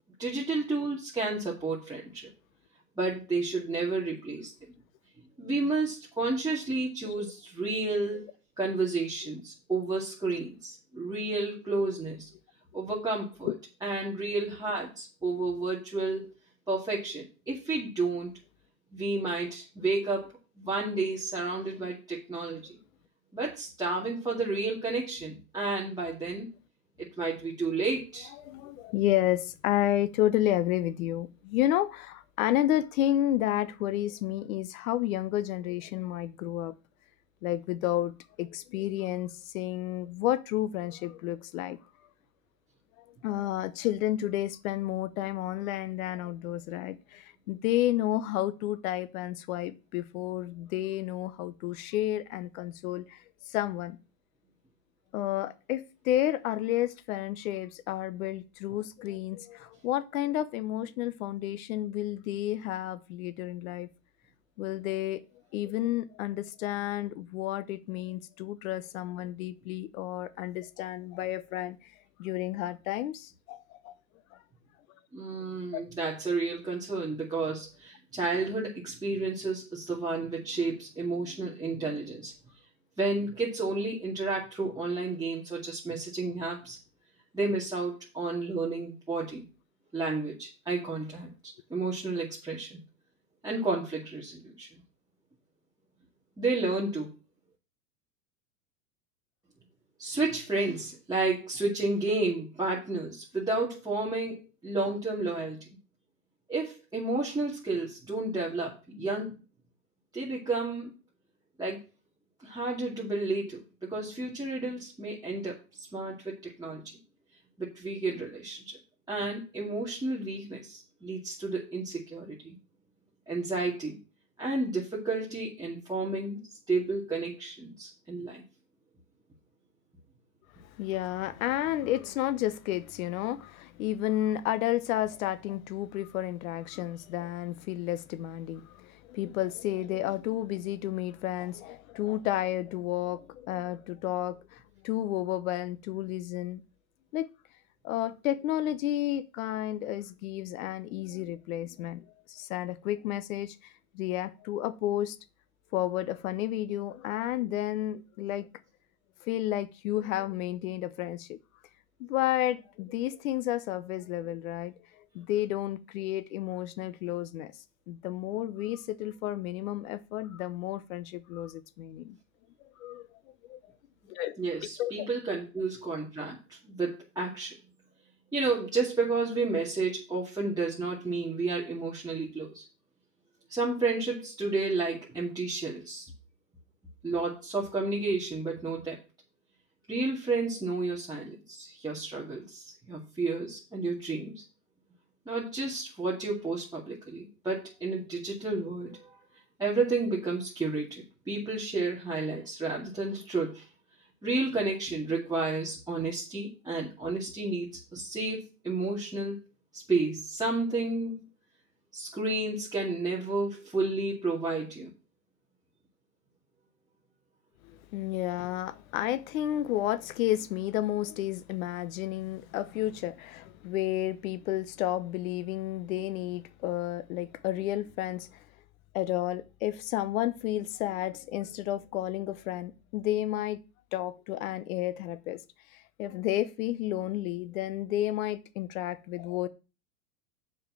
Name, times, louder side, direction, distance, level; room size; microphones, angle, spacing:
voice 1, 0.2-2.3 3.0-4.5 5.4-8.3 8.6-12.3 12.7-13.5 13.8-16.3 16.7-18.3 18.9-20.3 20.6-22.8 23.3-26.5 27.0-28.3 75.1-82.3 83.0-86.8 87.3-89.4 89.9-91.3 91.7-92.8 93.4-94.7 96.4-97.1 100.0-105.7 106.5-109.4 110.1-110.9 111.6-111.8 112.4-117.0 117.6-118.8 119.1-122.6 123.3-124.0 124.4-126.4 126.7-128.4 174.4-177.5 178.3-182.6 183.5-186.1 187.0-189.0 189.9-194.4 195.3-199.2 199.6-203.7 204.2-209.4 209.7-211.2 211.9-214.9, right 3 dB, 10° right, 2.2 m, -31 dB
voice 2, 28.4-36.7 37.4-38.1 38.4-41.8 43.0-53.2 53.5-54.0 55.1-63.9 64.6-65.2 65.5-71.8 72.2-73.9 75.7-75.8 130.6-146.6 147.1-147.3 147.8-153.6 153.9-155.2 155.7-158.5 159.3-161.4 162.0-164.7 165.1-167.5 167.9-172.2 172.8-173.1 173.5-173.6 174.1-175.1 217.7-228.3 228.9-233.6 233.9-235.4 235.7-239.5, left 14 dB, 65° left, 1.0 m, -31 dB
7.3 x 4.8 x 7.1 m
hypercardioid pair, 120°, 45 cm